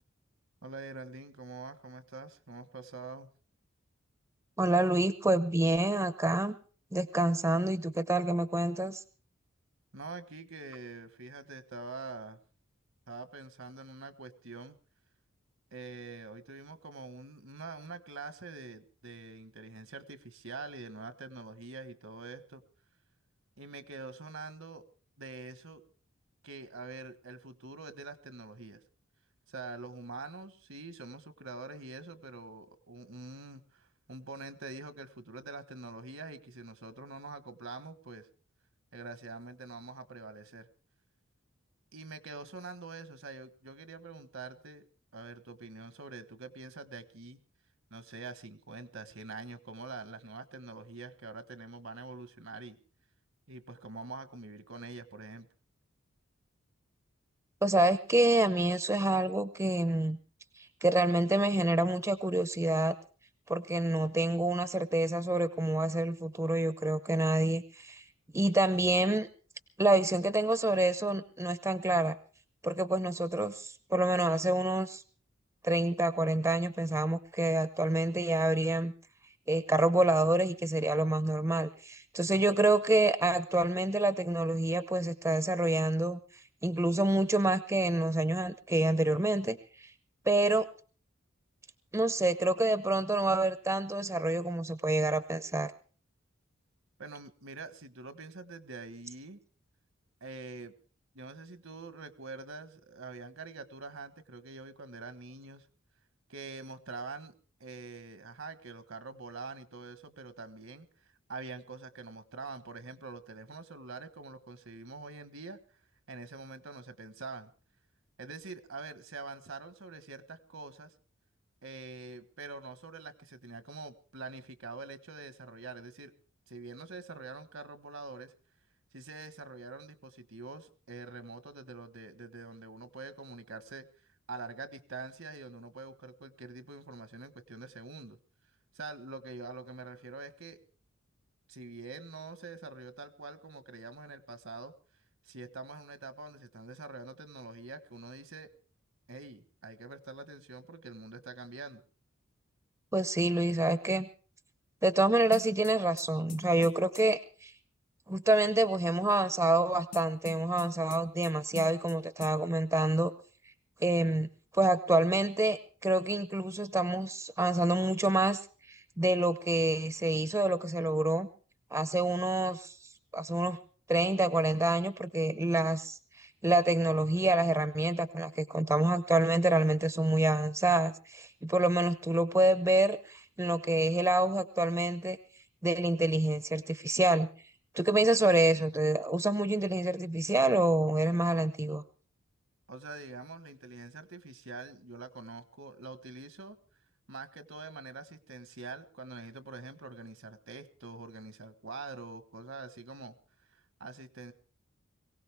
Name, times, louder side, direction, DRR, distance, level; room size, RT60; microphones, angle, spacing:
voice 1, 0.6-3.3 9.9-12.4 13.1-14.8 15.7-22.6 23.6-24.8 25.2-25.8 26.4-28.8 29.5-38.3 38.9-40.7 41.9-44.8 45.1-47.4 47.9-52.8 53.5-55.5 97.0-99.4 100.2-100.7 101.1-105.7 106.3-107.3 107.6-110.9 111.3-115.6 116.1-117.5 118.2-120.9 121.6-126.1 126.5-128.3 128.9-133.8 134.3-138.2 138.7-140.6 141.5-144.7 145.2-148.5 149.1-151.8 192.7-196.6 197.1-203.1 203.8-204.3, right 3 dB, 75° right, 11 dB, 1.3 m, -45 dB
voice 2, 4.6-6.6 6.9-9.0 57.6-60.2 60.8-62.9 63.5-68.0 68.3-69.3 69.8-72.2 72.6-75.0 75.6-78.9 79.5-86.2 86.6-89.9 90.3-90.7 91.9-95.7 152.9-154.1 154.8-157.5 158.1-163.1 163.8-164.3 164.5-168.4 168.7-171.3 171.7-172.7 173.1-173.6 173.9-185.2 185.6-187.3 187.7-191.8, right 1 dB, 15° right, 12 dB, 0.7 m, -27 dB
sound 1, 155.3-157.0 159.9-161.3 161.6-162.0 162.2-162.3, left 5 dB, 40° left, 0.7 m, -44 dB
23.0 x 17.0 x 3.5 m, 0.39 s
head